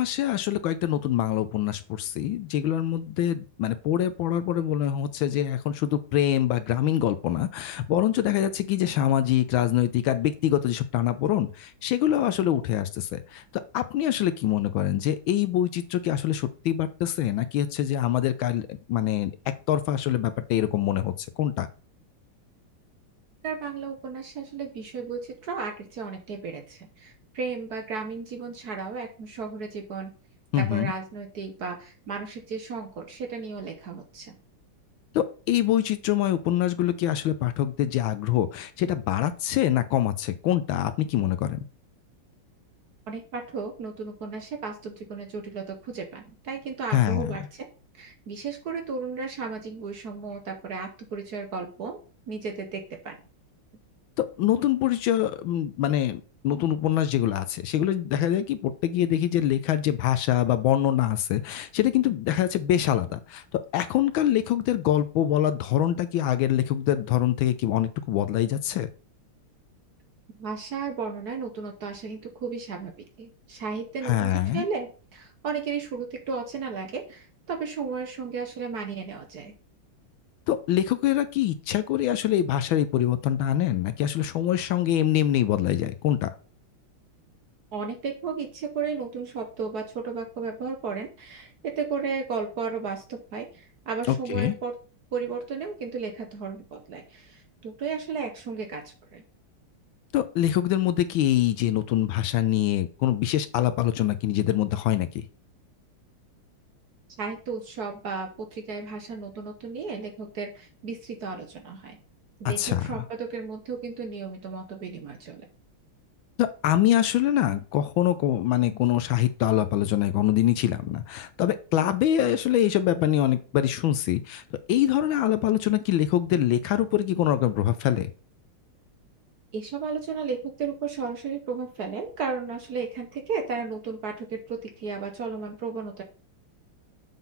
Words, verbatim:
মাসে আসলে কয়েকটা নতুন বাংলা উপন্যাস পড়ছি। যেগুলোর মধ্যে মানে পড়ে পড়ার পরে মনে হচ্ছে যে এখন শুধু প্রেম বা গ্রামীণ গল্প না, বরঞ্চ দেখা যাচ্ছে কি যে সামাজিক, রাজনৈতিক আর ব্যক্তিগত যেসব টানাপোড়েন সেগুলোও আসলে উঠে আসতেছে। তো আপনি আসলে কি মনে করেন যে এই বৈচিত্র্য কি আসলে সত্যিই বাড়তেছে? নাকি হচ্ছে যে আমাদের কাল মানে একতরফা আসলে ব্যাপারটা এরকম মনে হচ্ছে কোনটা? তার বাংলা উপন্যাসে আসলে বিষয় বৈচিত্র্য আগের চেয়ে অনেকটাই বেড়েছে। প্রেম বা গ্রামীণ জীবন ছাড়াও এখন শহুরে জীবন, হুম, তারপর হুম। রাজনৈতিক বা মানসিক যে সংকট সেটা নিয়েও লেখা হচ্ছে। তো এই বৈচিত্র্যময় উপন্যাসগুলো কি আসলে পাঠকদের যে আগ্রহ সেটা বাড়াচ্ছে না কমাচ্ছে? কোনটা আপনি কি মনে করেন? অনেক পাঠক নতুন উপন্যাসে বাস্তব জীবনের জটিলতা খুঁজে পান, তাই কিন্তু আগ্রহ হ্যাঁ। বাড়ছে। বিশেষ করে তরুণরা সামাজিক বৈষম্য, তারপরে আত্মপরিচয়ের গল্প নিজেদের দেখতে পান। তো নতুন পরিচয় উম মানে নতুন উপন্যাস যেগুলো আছে, সেগুলো দেখা যায় কি পড়তে গিয়ে দেখি যে লেখার যে ভাষা বা বর্ণনা আছে, সেটা কিন্তু দেখা যাচ্ছে বেশ আলাদা। তো এখনকার লেখকদের গল্প বলার ধরণটা কি আগের লেখকদের ধরণ থেকে কি অনেকটুকু বদলাই যাচ্ছে? ভাষা আর বর্ণনায় নতুনত্ব আসা কিন্তু খুবই স্বাভাবিক। সাহিত্যে নতুন কিছু হ্যাঁ। এলে অনেকেরই শুরুতে একটু অচেনা লাগে, তবে সময়ের সঙ্গে আসলে মানিয়ে নেওয়া যায়। তো লেখকেরা কি ইচ্ছা করে আসলে এই ভাষার এই পরিবর্তনটা আনেন? নাকি আসলে সময়ের সঙ্গে এমনি, এমনিই বদলাই যায়? কোনটা? অনেক লেখক ইচ্ছে করে নতুন শব্দ বা ছোট বাক্য ব্যবহার করেন, এতে করে গল্প আরো বাস্তব হয়। আবার ওকে। সময়ের পর পরিবর্তনেও কিন্তু লেখার ধরন বদলায়। দুটোই আসলে একসঙ্গে কাজ করে। তো লেখকদের মধ্যে কি এই যে নতুন ভাষা নিয়ে কোনো বিশেষ আলাপ আলোচনা কি নিজেদের মধ্যে হয় নাকি? সাহিত্য উৎসব বা পত্রিকায় ভাষার নতুনত্ব নিয়ে লেখকদের বিস্তৃত আলোচনা হয়। আচ্ছা। লেখক সম্পাদকের মধ্যেও কিন্তু নিয়মিত মত বিনিময় চলে। তো আমি আসলে না কখনো ক মানে কোনো সাহিত্য আলাপ আলোচনায় কোনোদিনই ছিলাম না। তবে ক্লাবে আসলে এইসব ব্যাপার নিয়ে অনেকবারই শুনছি। তো এই ধরনের আলাপ আলোচনা কি লেখকদের লেখার উপরে কি কোনো রকম প্রভাব ফেলে? এসব আলোচনা লেখকদের উপর সরাসরি প্রভাব ফেলে, কারণ আসলে এখান থেকে তারা নতুন পাঠকের প্রতিক্রিয়া বা চলমান প্রবণতা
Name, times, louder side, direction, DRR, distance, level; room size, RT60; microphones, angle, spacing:
voice 1, 0.0-13.4 13.7-19.3 19.7-21.1 21.4-21.7 30.5-30.9 35.1-41.7 46.9-47.4 54.2-68.9 74.0-74.6 80.5-86.3 94.1-94.5 100.1-105.1 112.4-113.0 116.4-124.4 124.7-128.1, left 12 dB, 75° left, 12 dB, 1.3 m, -24 dB
voice 2, 23.4-30.1 30.6-34.4 43.1-47.6 48.0-52.0 52.3-53.2 70.4-72.9 73.2-79.5 87.7-94.7 95.1-99.2 107.2-112.0 112.4-115.5 129.5-136.0, right 5 dB, 60° right, 4 dB, 1.2 m, -34 dB
7.3 x 3.9 x 5.3 m, 0.38 s
omnidirectional pair, 2.4 m